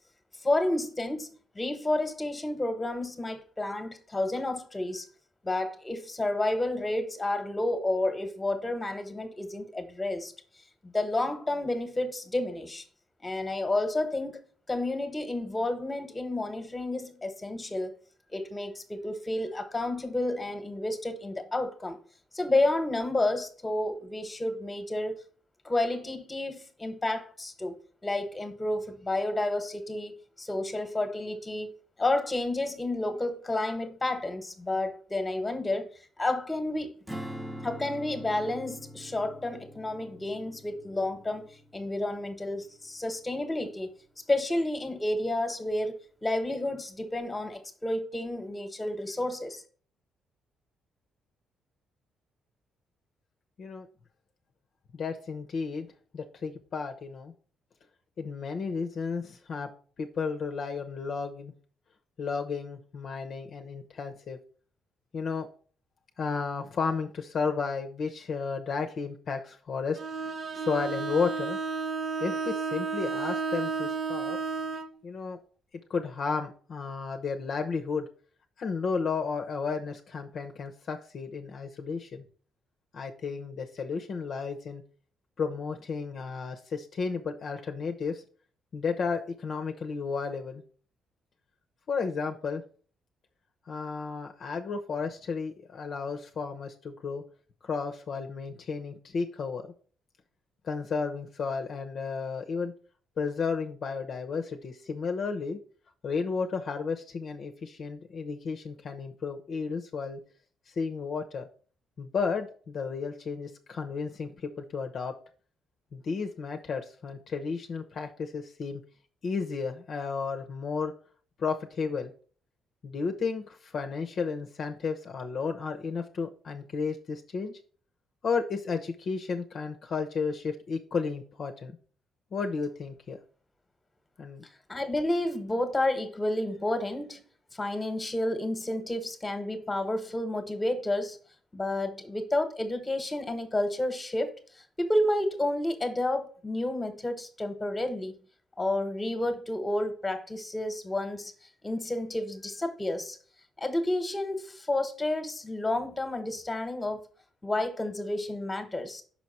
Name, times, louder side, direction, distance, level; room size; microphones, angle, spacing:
voice 1, 0.4-1.3 1.5-5.1 5.4-10.3 10.8-12.8 13.2-14.4 14.7-17.9 18.3-22.0 22.3-25.2 25.6-30.1 30.4-31.7 32.0-35.9 36.2-36.9 37.6-43.9 44.3-49.6 134.7-137.2 137.5-141.2 141.5-144.4 144.8-148.1 148.6-151.3 151.6-153.2 153.6-157.0 157.4-159.0, left 1 dB, 20° left, 1.2 m, -30 dB
Strum, 37.1-43.5, equal, 5° right, 0.9 m, -44 dB
voice 2, 54.9-55.9 56.1-57.3 58.2-59.7 60.0-61.5 62.2-64.4 65.1-65.5 66.2-70.0 70.5-71.6 72.2-74.4 75.0-75.4 75.9-78.1 78.6-82.2 82.9-84.8 85.4-88.2 88.7-90.6 91.9-92.6 93.7-97.2 97.6-99.7 100.6-102.7 103.2-105.6 106.0-110.2 110.7-111.5 112.0-115.1 115.9-118.8 119.2-120.9 121.4-122.1 122.8-127.6 128.2-131.7 132.3-133.2 134.2-134.4, left 5 dB, 55° left, 0.8 m, -33 dB
Bowed string instrument, 70.0-74.9, right 4 dB, 50° right, 0.5 m, -32 dB
5.8 x 4.6 x 4.2 m
cardioid pair, 90°, 0 cm